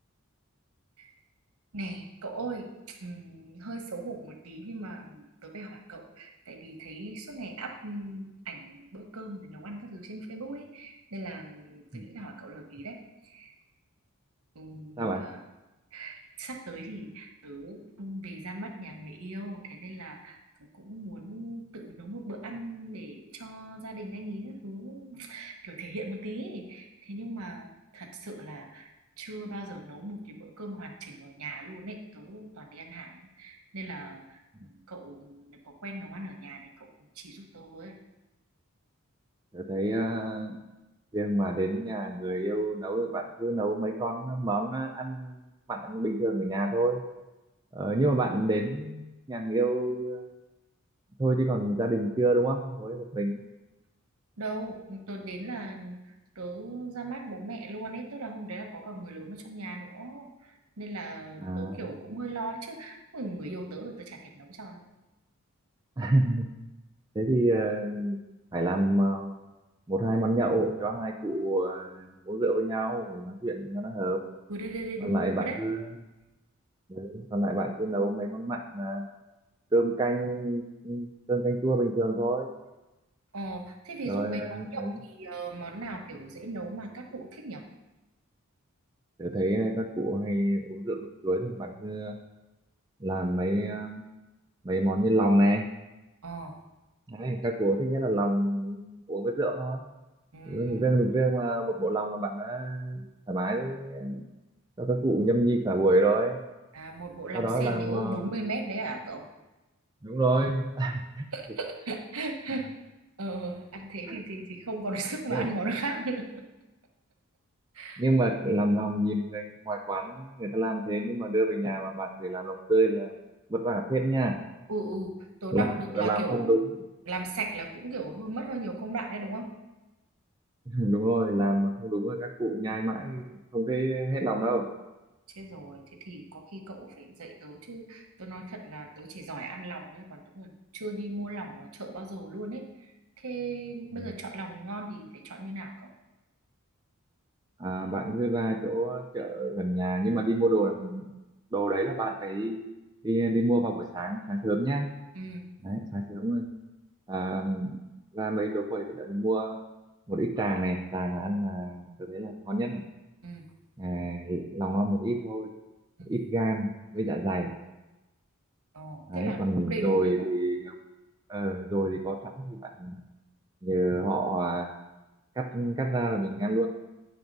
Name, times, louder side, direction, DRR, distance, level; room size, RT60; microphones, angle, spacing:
voice 1, 1.7-13.0 13.2-13.5 14.5-15.4 15.9-27.7 27.9-28.9 29.2-38.0 54.4-56.0 56.4-64.8 74.5-75.6 83.3-84.4 84.7-87.6 96.2-96.5 100.3-100.9 106.7-109.2 111.3-112.7 113.2-116.4 117.7-118.0 124.7-125.1 125.4-126.6 127.1-129.5 135.3-142.9 143.2-145.9 155.1-155.4 163.2-163.5 166.0-166.1 168.7-170.3, right 2 dB, 80° right, 3 dB, 1.0 m, -38 dB
voice 2, 39.5-40.6 41.1-45.4 45.7-47.0 47.7-50.3 51.2-53.4 61.4-61.8 66.0-66.5 67.2-68.2 68.5-69.4 69.9-74.2 75.0-75.9 76.9-79.1 79.7-82.5 84.1-85.0 89.2-92.2 93.0-94.0 94.6-95.6 97.1-99.9 100.5-104.3 104.8-106.4 107.3-108.3 110.0-111.3 114.1-114.2 115.3-115.5 118.0-123.1 123.5-124.4 125.5-126.6 130.7-134.7 144.0-144.1 147.6-151.1 151.5-152.6 153.0-154.9 155.6-156.5 157.1-157.8 158.1-159.6 160.1-162.8 163.8-165.5 166.0-167.5 169.1-170.8 171.3-173.0 173.6-174.7 175.4-176.7, right 1 dB, 20° right, 1 dB, 0.4 m, -28 dB
9.1 x 3.5 x 5.3 m, 1.0 s
head